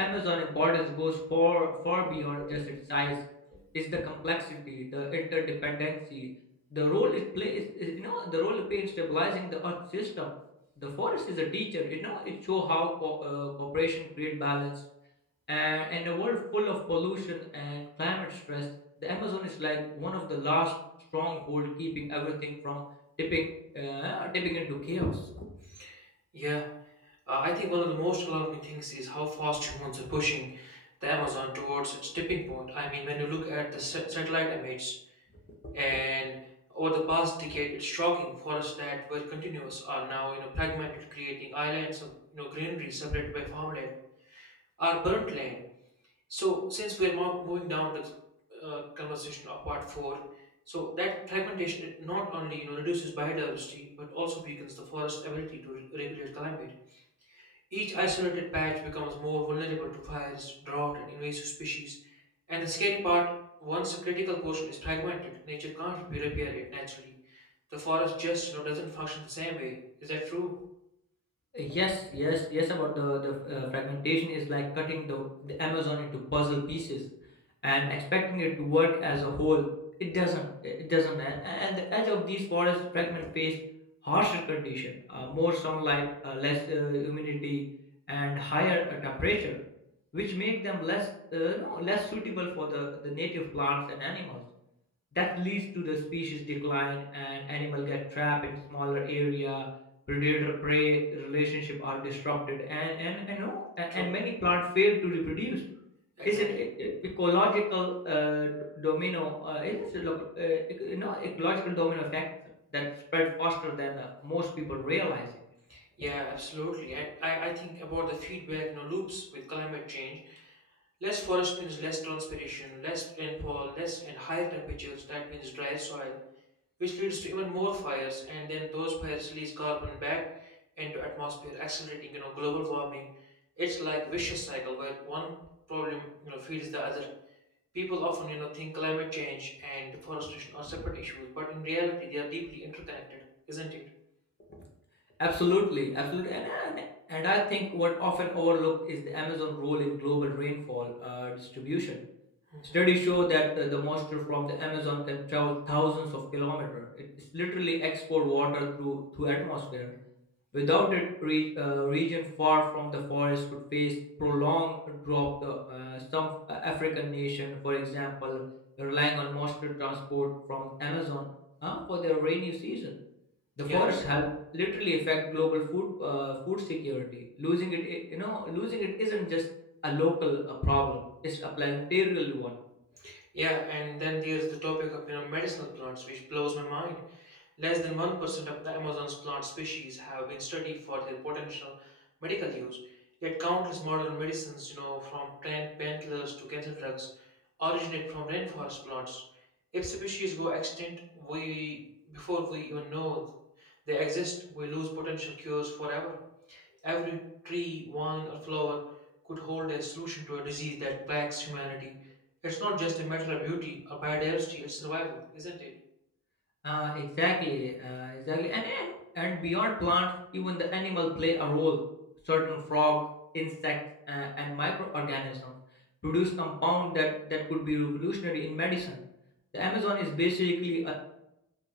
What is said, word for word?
Amazon importance goes far, far beyond just its size. It's the complexity, the interdependency, the role it plays. is- You know, the role it plays in stabilizing the Earth system. The forest is a teacher. You know, it shows how co- uh, cooperation create balance. And in a world full of pollution and climate stress, the Amazon is like one of the last stronghold keeping everything from tipping, uh, tipping into chaos. Yeah, uh, I think one of the most alarming things is how fast humans are pushing the Amazon towards its tipping point. I mean, when you look at the sa- satellite images, and over the past decade, it's shocking. Forests that were continuous are now, you know, fragmented, creating islands of, you know, greenery separated by farmland or burnt land. So, since we're mo- moving down the uh, conversation of part four, so that fragmentation it not only, you know, reduces biodiversity but also weakens the forest's ability to re- regulate climate. Each isolated patch becomes more vulnerable to fires, drought, and invasive species. And the scary part, once a critical portion is fragmented, nature can't re- repair it naturally. The forest just, you know, doesn't function the same way. Is that true? Yes, yes, yes. About the the uh, fragmentation is like cutting the the Amazon into puzzle pieces and expecting it to work as a whole. It doesn't. It doesn't. And, and the edge of these forest fragments face harsher condition, uh, more sunlight, uh, less uh, humidity, and higher uh, temperature, which make them less uh, no, less suitable for the the native plants and animals. That leads to the species decline and animal get trapped in smaller area. Predator prey relationship are disrupted, and and and, no, and, and True. many plants fail to reproduce. It's an e- Exactly. e- ecological uh, d- domino uh, it's a loc- uh, ec- you know ecological domino effect that spread faster than uh, most people realize it. Yeah, absolutely. And I, I think about the feedback, you know, loops with climate change. Less forest means less transpiration, less rainfall, less and higher temperatures. That means drier soil, which leads to even more fires. And then those fires release carbon back into atmosphere, accelerating, you know, global warming. It's like vicious cycle where one problem, you know, feeds the other. People often, you know, think climate change and deforestation are separate issues, but in reality, they are deeply interconnected, isn't it? Absolutely, absolutely, and, and and I think what often overlooked is the Amazon role in global rainfall uh, distribution. Mhm. Studies show that uh, the moisture from the Amazon can travel thousands of kilometers. It- It's literally export water through through atmosphere. Without it, re- uh, region far from the forest could face prolonged drought. The, uh, some uh, African nation, for example, relying on moisture transport from Amazon uh, for their rainy season. The Yeah, forest help literally affect global food uh, food security. Losing it, i- you know, losing it isn't just a local uh, problem; it's a planetary one. yeah, and then there's the topic of, you know, medicinal plants, which blows my mind. Less than one percent of the Amazon's plant species have been studied for their potential medical use. Yet countless modern medicines, you know, from plant painkillers to cancer drugs, originate from rainforest plants. If species go extinct, we before we even know they exist, we lose potential cures forever. Every tree, vine, or flower could hold a solution to a disease that plagues humanity. It's not just a matter of beauty or biodiversity, it's survival, isn't it? Uh, exactly, uh, exactly, and, and and beyond plants, even the animal play a role. Certain frogs, insects, uh, and microorganisms produce compound that that could be revolutionary in medicine. The Amazon is basically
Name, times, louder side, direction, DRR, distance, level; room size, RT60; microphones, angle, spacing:
voice 1, 0.0-2.6 2.9-3.2 3.7-6.3 6.7-10.3 10.8-14.8 15.5-18.7 19.0-20.7 21.1-22.8 23.2-23.5 23.7-25.4 71.5-77.0 77.6-79.6 80.0-83.6 84.0-87.6 88.1-89.6 90.1-94.4 95.2-99.7 100.1-105.6 106.2-112.2 112.7-112.9 113.1-115.3 145.2-152.0 152.7-157.0 157.3-159.9 160.5-163.4 163.7-168.4 168.8-171.2 171.6-172.9 173.6-174.3 174.5-179.4 179.8-182.5 216.6-221.8 222.2-223.0 223.3-223.8 224.1-225.5 226.0-229.0 229.5-230.9, left 1 dB, 30° left, -1 dB, 0.5 m, -30 dB
voice 2, 2.0-2.7 3.5-3.6 25.6-26.1 26.3-26.7 27.0-34.9 35.7-36.5 36.7-43.9 44.3-45.6 46.3-48.0 48.5-57.0 57.3-62.2 62.5-63.2 63.6-70.5 103.9-104.1 106.2-106.6 115.7-120.6 121.0-126.2 126.8-135.3 135.7-137.1 137.7-143.2 143.5-143.8 152.5-152.8 173.6-173.8 183.0-193.0 193.2-197.3 197.6-199.2 199.7-201.8 202.1-203.2 203.6-206.2 206.5-207.2 207.4-208.8 209.3-212.1 212.4-215.7, equal, 45° right, -3 dB, 1.1 m, -34 dB
3.0 x 2.2 x 2.4 m, 0.79 s
wide cardioid pair, 85°, 36 cm